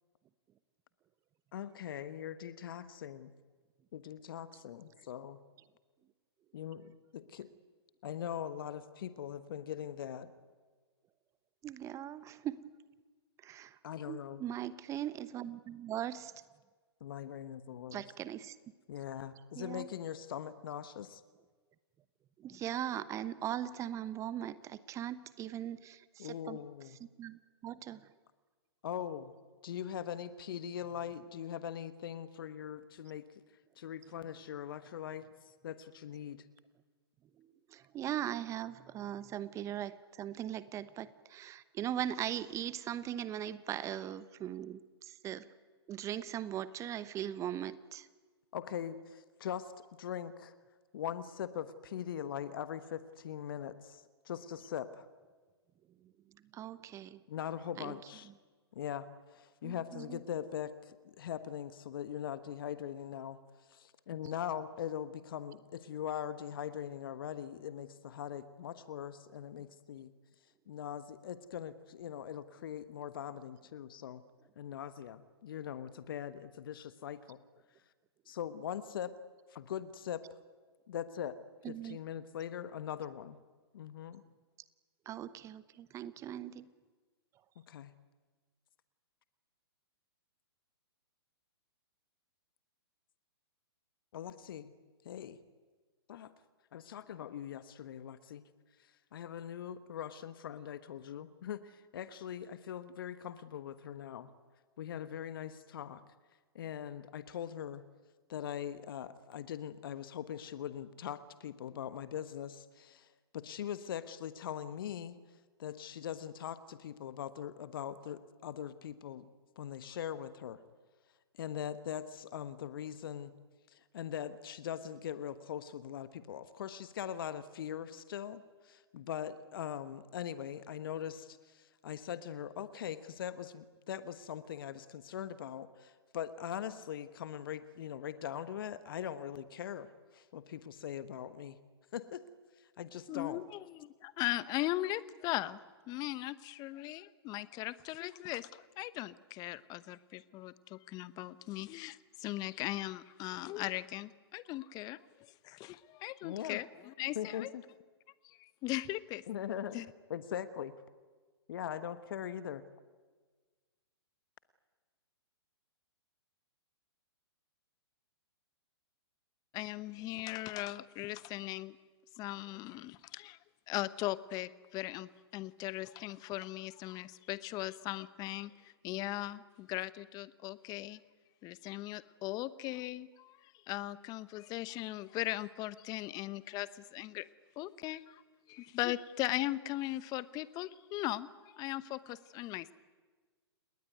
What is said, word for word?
Okay, you're detoxing. You're detoxing. So you, the kid, I know a lot of people have been getting that. Yeah. I don't know. Migraine is one of the worst. The migraine is the worst. What can I say? Yeah. Is yeah. it making your stomach nauseous? Yeah, and all the time I'm vomit. I can't even sip of water. Oh, do you have any Pedialyte? Do you have anything for your to make to replenish your electrolytes? That's what you need. Yeah, I have uh, some Pedialyte, something like that. But you know, when I eat something and when I uh, so drink some water, I feel vomit. Okay, just drink one sip of Pedialyte every fifteen minutes. Just a sip. Okay. Not a whole Thank bunch. You. Yeah. You have to get that back happening so that you're not dehydrating now. And now it'll become, if you are dehydrating already, it makes the headache much worse and it makes the nausea. It's going to, you know, it'll create more vomiting too. So, and nausea, you know, it's a bad, it's a vicious cycle. So one sip, a good sip, that's it. fifteen mm-hmm. minutes later, another one. Mm-hmm. Oh, okay, okay. Thank you, Andy. Okay. Alexi, hey, stop. I was talking about you yesterday, Alexi. I have a new Russian friend, I told you. Actually, I feel very comfortable with her now. We had a very nice talk, and I told her that I uh, I didn't, I was hoping she wouldn't talk to people about my business, but she was actually telling me that she doesn't talk to people about their about their other people when they share with her, and that that's um, the reason, and that she doesn't get real close with a lot of people. Of course, she's got a lot of fear still, but um, anyway, I noticed. I said to her, okay, because that was that was something I was concerned about. But honestly, coming right, you know, right down to it, I don't really care what people say about me. I just don't. Uh, I am like that. Me, naturally, my character like this. I don't care other people are talking about me. Seem like I am uh, arrogant. I don't care. I don't yeah. care. I say like this. Exactly. Yeah, I don't care either. I am here uh, listening some uh, topic very um, interesting for me, some spiritual something. Yeah, gratitude, okay. Listening music, okay. Uh, conversation very important in classes, okay. But I am coming for people? No, I am focused on myself.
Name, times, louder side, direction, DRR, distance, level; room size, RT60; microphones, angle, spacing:
voice 1, 1.5-3.3 3.9-5.4 6.5-7.5 8.0-10.3 13.8-14.4 17.0-18.0 18.9-21.2 26.2-27.0 28.8-29.3 29.6-33.3 33.8-35.3 35.6-36.4 48.5-49.7 50.0-50.5 50.9-55.1 57.3-58.3 58.7-63.4 63.7-70.1 70.7-74.2 74.6-77.4 78.3-79.1 79.5-80.2 80.9-81.4 81.7-83.4 83.7-84.2 87.7-87.9 94.1-94.7 95.0-95.4 96.1-96.3 96.7-98.4 99.1-104.3 104.8-106.0 106.5-107.8 108.3-113.1 113.3-115.2 115.6-119.2 119.6-120.6 121.4-123.3 123.7-141.6 141.9-142.2 142.8-143.4 156.2-156.6 157.1-157.6 159.3-159.8 160.1-160.8 161.5-162.6, left 9 dB, 55° left, 13 dB, 1.3 m, -41 dB
voice 2, 11.6-12.7 13.4-13.8 14.1-16.3 17.9-18.6 19.5-19.9 22.4-28.1 34.0-34.3 37.4-45.5 45.9-48.1 56.5-57.2 57.7-58.2 59.6-60.2 81.6-82.0 85.0-86.7, right 11 dB, 20° right, 16 dB, 1.0 m, -40 dB
voice 3, 143.1-145.6 145.9-155.0 155.4-157.5 158.4-159.2 159.7-159.8 169.5-171.8 172.2-173.4 173.7-181.0 181.4-187.2 187.6-188.2 188.5-192.7, left 17 dB, 30° left, 17 dB, 1.0 m, -38 dB
30.0 x 19.5 x 9.4 m, 1.4 s
figure-of-eight pair, 120°, 14 cm